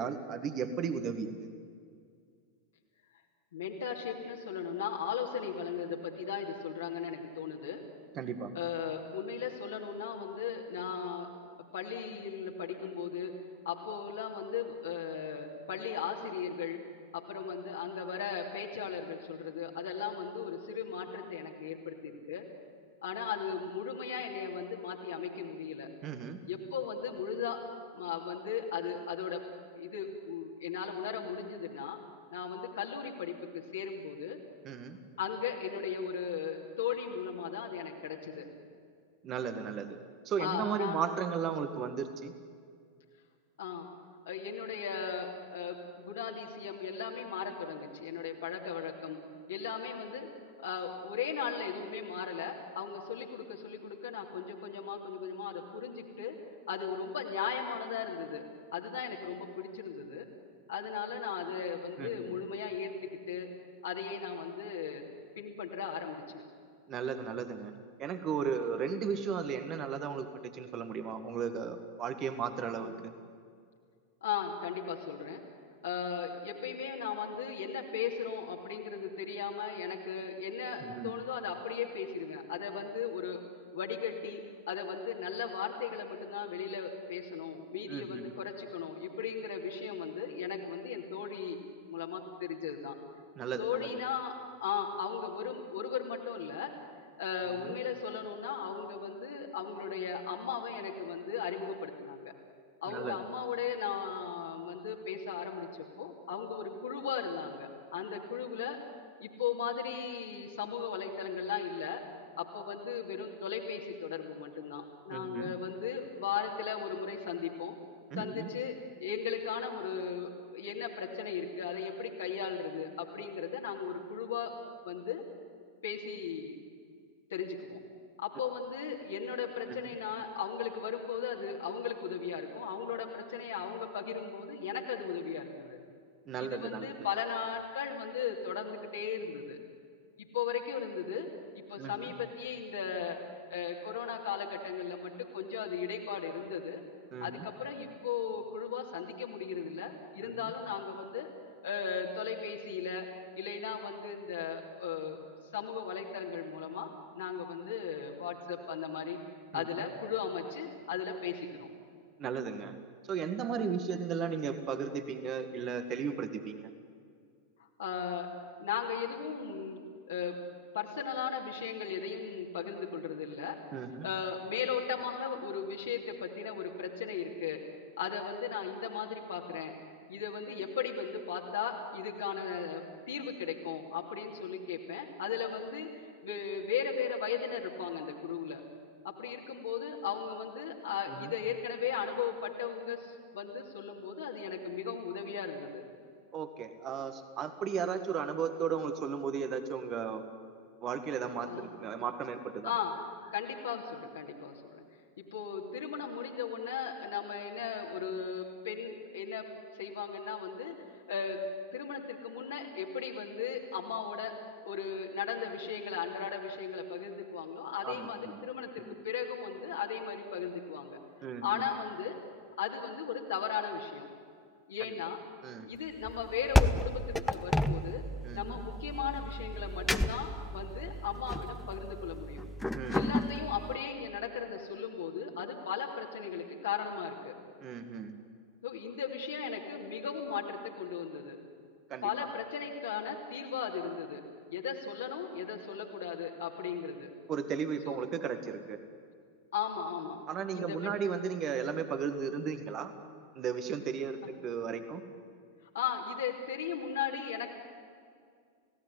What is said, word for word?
All அது எப்படி உதவியது? மென்டார்ஷிப்ன்னு சொல்லணும்னா, ஆலோசனை வழங்குறத பத்தி தான் இது சொல்றாங்கன்னு எனக்கு தோணுது. கண்டிப்பா. அ உண்மையில சொல்லணும்னா வந்து, நான் பள்ளியில படிக்கும்போது, அப்போலாம் வந்து அ பள்ளி ஆசிரியர்கள், அப்புறம் வந்து அங்க வர பேச்சாளர்கள் சொல்றது, அதெல்லாம் வந்து ஒரு சிறு மாற்றத்தை எனக்கு ஏற்படுத்தியிருக்கு. ஆனா, அது முழுமையா என்னைய வந்து மாத்தி அமைக்க முடியல. ம்ஹ்ம். எப்போ வந்து முழுதா ம வந்து அது அதோட இது உ என்னால உணர முடிஞ்சதுன்னா, நான் வந்து கல்லூரி படிப்புக்கு சேரும்போது, ம்ஹ்ம். அங்க என்னுடைய ஒரு தோழி மூலமா தான் அது எனக்கு கிடைச்சது. நல்லது, நல்லது. சோ ஆ எந்த மாரி நான் மாற்றங்கள்லாம் உங்களுக்கு வந்துருச்சு? ஆ அ என்னுடைய அ குணாதிசயம் எல்லாமே மாறத் தொடங்குச்சு. என்னுடைய பழக்கவழக்கம் எல்லாமே வந்து அ ஒரே நாள்ல எதுவுமே மாறல. அவங்க சொல்லிக் குடுக்க, சொல்லிக் குடுக்க நான் கொஞ்சம் கொஞ்சமா, கொஞ்சம் கொஞ்சமா அத புரிஞ்சுகிட்டு, அது ரொம்ப நியாயமானதா இருந்தது. அதுதான் எனக்கு ரொம்ப பிடிச்சிருந்தது. அதனால நான் அத வந்து ம்ஹ்ம். முழுமையா ஏத்துக்கிட்டு, அதையே நான் வந்து பின்பற்ற ஆரம்பிச்சேன். நல்லது, நல்லதுங்க. எனக்கு ஒரு ரெண்டு விஷயம் அதுல என்ன நல்லதா உங்களுக்கு பட்டுச்சுன்னு சொல்ல முடியுமா? உங்களுக்கு வாழ்க்கைய மாத்துற அளவுக்கு? ஆ கண்டிப்பா சொல்றேன். அ எப்பயுமே நான் வந்து என்ன பேசுறோம் அப்படிங்கிறது தெரியாம, எனக்கு என்ன ம்ஹ்ம். தோணுதோ அத அப்படியே பேசிருவேன். அத வந்து ஒரு வடிகட்டி, அத வந்து நல்ல வார்த்தைகள மட்டும் தான் வெளியில பேசணும். மீதிய வந்து ம்ஹ்ம். குறைச்சுக்கணும். இப்படிங்கிற விஷயம் வந்து எனக்கு வந்து என் தோழி மூலமா தெரிஞ்சது தான். நல்லது, நல்லது. தோழினா ஆ அவங்க ஒரும் ஒருவர் மட்டும் இல்ல. அ ம்ஹ்ம். உண்மையில சொல்லணும்னா, அவங்க வந்து அவங்களுடைய அம்மாவ எனக்கு வந்து அறிமுகப்படுத்துனாங்க. அவங்க நல்லது. அம்மாவோட நான் வந்து பேச ஆரம்பிச்சப்போ, அவங்க ஒரு குழுவா இருந்தாங்க. அந்த குழுவுல இப்போ மாதிரி சமூக வலைத்தளங்கள்லாம் இல்ல. அப்போ வந்து வெறும் தொலைபேசி தொடர்பு மட்டும் தான். நாங்க ம்ஹ்ம். வந்து வாரத்துல ஒரு முறை சந்திப்போம். ம்ஹ்ம். சந்திச்சு எங்களுக்கான ஒரு என்ன பிரச்சனை இருக்கு? அதை எப்படி கையாள்றது? அப்படிங்கிறத நாங்க ஒரு குழுவா வந்து பேசி தெரிஞ்சுக்குவோம். அப்போ வந்து என்னோட பிரச்சனை ம்ஹ்ம். நான் அவங்களுக்கு வரும்போது அது அவங்களுக்கு உதவியா இருக்கும். அவங்களோட பிரச்சனைய அவங்க பகிரும்போது எனக்கு அது உதவியா இருந்தது. இது நல்லது, வந்து நல்லது. பல நாட்கள் வந்து தொடர்ந்துகிட்டே இருந்தது. இப்போ வரைக்கும் இருந்தது. இப்போ ம்ஹ்ம். சமீபத்திய இந்த அ கொரோனா காலகட்டங்கள்ல மட்டும் கொஞ்சம் அது இடைப்பாடு இருந்தது. ம்ஹ்ம். அதுக்கப்புறம் இப்போ குழுவா சந்திக்க முடிகிறதில்ல. ம்ஹ்ம். இருந்தாலும் நாங்க வந்து அ தொலைபேசியில, இல்லைன்னா வந்து இந்த அ சமூக வலைத்தளங்கள் மூலமா நாங்க வந்து WhatsApp அந்த மாரி அதுல ம்ஹ்ம். குழு அமைச்சு, அதுல பேசிக்கிறோம். நல்லதுங்க. சோ எந்த மாரி விஷயங்கள்லாம் நீங்க பகிர்ந்துப்பீங்க? இல்ல தெளிவுபடுத்திப்பீங்க? ஆ நாங்க எதுவும் அ பர்சனலான விஷயங்கள் எதையும் பகிர்ந்து கொள்றதில்ல. ம்ஹ்ம். அ மேலோட்டமாக ஒரு விஷயத்த பத்தின ஒரு பிரச்சனை இருக்கு. அத வந்து நான் இந்த மாதிரி பார்க்குறேன். இத வந்து எப்படி வந்து பார்த்தா இதுக்கான தீர்வு கிடைக்கும் அப்படின்னு சொல்லி கேட்பேன். அதுல வந்து வே வேற வேற வயதினர் இருப்பாங்க அந்த குழுவுல. அப்படி இருக்கும்போது அவங்க வந்து அ ம்ஹ்ம். இத ஏற்கனவே அனுபவப்பட்டவங்க ஸ் வந்து சொல்லும்போது அது எனக்கு மிகவும் உதவியா இருந்தது. ஓகே. அ ஸ் அப்படி யாராச்சும் ஒரு அனுபவத்தோட உங்களுக்கு சொல்லும்போது, ஏதாச்சும் உங்க வாழ்க்கையில ஏதாவது ஆ. மாத்து மாற்றம் ஏற்பட்டதா? ஆ. கண்டிப்பாக சொல்றேன், கண்டிப்பாக சொல்றேன். இப்போ திருமணம் முடிந்த உடனே நம்ம என்ன ஒரு பெண் என்ன செய்வாங்கன்னா வந்து, அ திருமணத்திற்கு முன்ன எப்படி வந்து அம்மாவோட ஒரு நடந்த விஷயங்கள, அன்றாட விஷயங்கள பகிர்ந்துக்குவாங்களோ, அதே ஆமாங்க. மாதிரி திருமணத்திற்கு பிறகும் வந்து அதே மாரி பகிர்ந்துக்குவாங்க. ம்ஹ்ம். ஆனா வந்து, அது வந்து ஒரு தவறான விஷயம். ஏன்னா, கண்டிப்பா. ம். இது நம்ம வேற ஒரு குடும்பத்திற்குள்ள வரும்போது, நம்ம ம்ஹ்ம். முக்கியமான விஷயங்கள மட்டும் தான் வந்து அம்மாவிடம் பகிர்ந்து கொள்ள முடியும். ம். எல்லாத்தையும் அப்படியே இங்க நடக்கிறத சொல்லும்போது, அது பல பிரச்சனைகளுக்கு காரணமா இருக்கு. ம்ஹ்ம். ஸோ இந்த விஷயம் எனக்கு மிகவும் மாற்றத்த கொண்டு வந்தது. பல கண்டிப்பா. பிரச்சனைக்கான தீர்வா அது இருந்தது. எத சொல்லணும், எத சொல்லக்கூடாது அப்படிங்கிறது. ஒரு தெளிவு ஸோ இப்ப உங்களுக்கு கிடைச்சிருக்கு. ஆமா, ஆமா. ஆனா நீங்க இந்த வெட் முன்னாடி வந்து நீங்க எல்லாமே பகிர்ந்து இருந்தீங்களா? இந்த விஷயம் தெரியறதுக்கு வரைக்கும்? ஆ இது தெரிய முன்னாடி எனக்கு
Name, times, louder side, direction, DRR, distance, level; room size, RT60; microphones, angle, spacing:
voice 1, 0.0-1.5 8.1-8.5 26.0-26.4 34.6-35.0 39.2-40.0 40.3-42.3 62.0-62.4 66.9-67.7 68.0-73.1 80.8-81.1 87.9-88.3 93.4-93.9 97.4-97.7 102.9-103.2 115.1-115.5 118.1-118.5 129.7-129.8 136.3-136.9 141.8-142.1 147.1-147.5 150.2-150.4 159.5-159.7 162.2-162.7 163.1-166.7 173.7-174.1 191.1-191.3 196.3-200.2 200.8-202.7 217.8-218.4 218.8-218.9 221.2-221.7 224.8-224.9 225.4-225.7 228.2-228.6 232.7-233.2 237.6-238.1 241.9-242.1 247.3-248.8 250.3-252.9 253.4-255.0, right 6 dB, 30° right, 9 dB, 2.0 m, -35 dB
voice 2, 3.5-7.8 8.5-11.3 11.7-13.3 13.6-16.8 17.1-22.5 23.0-25.9 26.5-27.6 27.9-29.4 29.7-32.0 32.3-34.4 35.2-38.5 40.4-41.0 43.6-43.9 44.3-49.2 49.5-50.3 50.6-56.4 56.7-58.4 58.7-60.2 60.7-63.0 63.3-63.5 63.8-65.0 65.4-66.4 72.8-72.9 74.2-75.4 75.8-83.4 83.7-84.4 84.7-91.6 91.9-93.0 93.6-94.3 94.6-96.7 97.2-102.3 102.8-105.7 106.0-108.8 109.2-112.0 112.4-117.8 118.1-124.5 124.8-125.2 125.8-126.6 127.3-127.8 128.2-135.8 136.4-139.6 140.3-141.3 141.5-143.2 143.5-146.8 147.2-151.3 151.6-153.1 153.4-155.2 155.5-156.9 157.2-159.2 159.5-161.7 163.9-164.0 167.8-168.3 168.6-169.8 170.1-170.4 170.7-173.6 174.0-177.6 178.0-179.7 180.1-185.9 186.2-188.6 189.0-195.8 201.4-201.7 202.6-204.8 205.2-209.5 209.8-210.7 211.1-211.4 211.7-214.4 214.6-221.0 221.4-222.2 222.6-224.1 224.7-225.2 225.6-228.0 228.3-232.4 232.9-237.3 238.6-241.4 242.0-244.2 244.5-247.1 247.9-248.0 249.5-250.2 250.5-250.9 252.3-252.4 254.2-254.3 255.7-257.5, left 7 dB, 65° left, 0 dB, 2.9 m, -37 dB
sound 1, 226.0-233.8, left 1 dB, 5° left, 1.1 m, -32 dB
29.5 x 17.5 x 10.0 m, 2.1 s
figure-of-eight pair, 90°, 0 cm